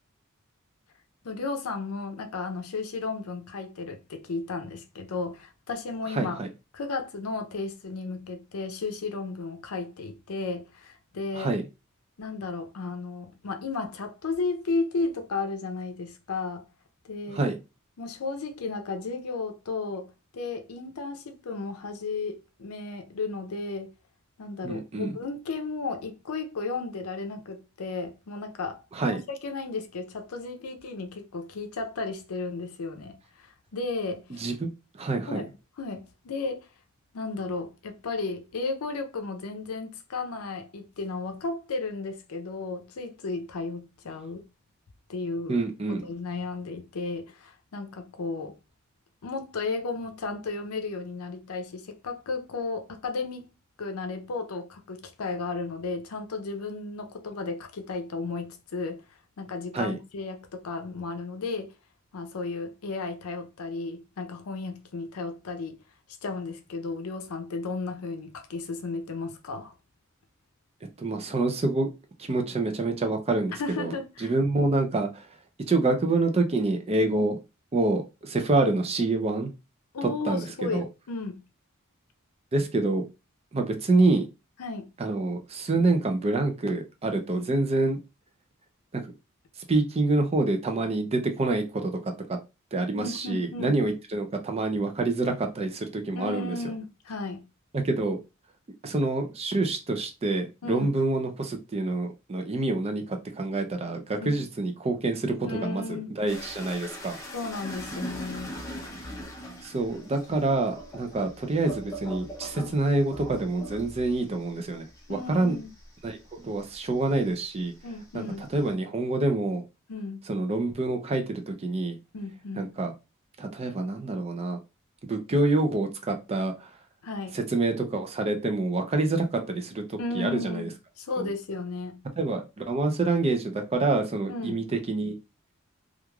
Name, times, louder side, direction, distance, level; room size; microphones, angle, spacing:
voice 1, 1.2-6.4 6.7-11.5 12.2-16.6 17.0-17.4 18.0-23.9 24.4-34.5 35.3-35.5 35.8-36.7 37.1-44.4 45.1-45.6 45.9-48.5 49.2-53.5 53.8-59.0 59.4-61.7 62.1-65.8 66.2-69.7 73.6-74.3 77.1-77.2 79.9-81.4 84.6-84.9 87.4-87.5 93.0-93.8 96.2-97.4 100.6-100.9 104.2-104.5 105.4-106.1 107.3-108.6 112.6-112.7 115.1-115.7 117.8-118.5 119.9-120.2 122.1-122.7 127.0-127.4 130.0-130.7 131.0-132.0 134.3-134.6, left 3 dB, 90° left, 0.5 m, -34 dB
voice 2, 6.1-6.5 11.3-11.6 17.3-17.6 24.6-25.2 28.9-29.2 34.3-34.7 34.9-35.4 45.5-46.0 59.7-60.0 71.0-71.9 72.2-75.3 75.7-77.4 77.7-79.5 80.0-80.9 82.5-83.0 83.5-84.3 85.0-88.0 88.9-89.0 89.7-92.4 92.7-96.6 97.7-98.2 98.8-107.2 109.6-115.6 116.0-117.7 118.1-119.6 120.3-122.0 122.6-122.9 123.4-124.6 125.1-126.7 127.3-130.7 131.2-131.3 132.2-135.2, right 2 dB, 30° right, 0.4 m, -27 dB
sound 1, 106.3-117.2 117.6-118.7, equal, 15° left, 0.6 m, -41 dB
3.1 x 2.4 x 2.2 m
head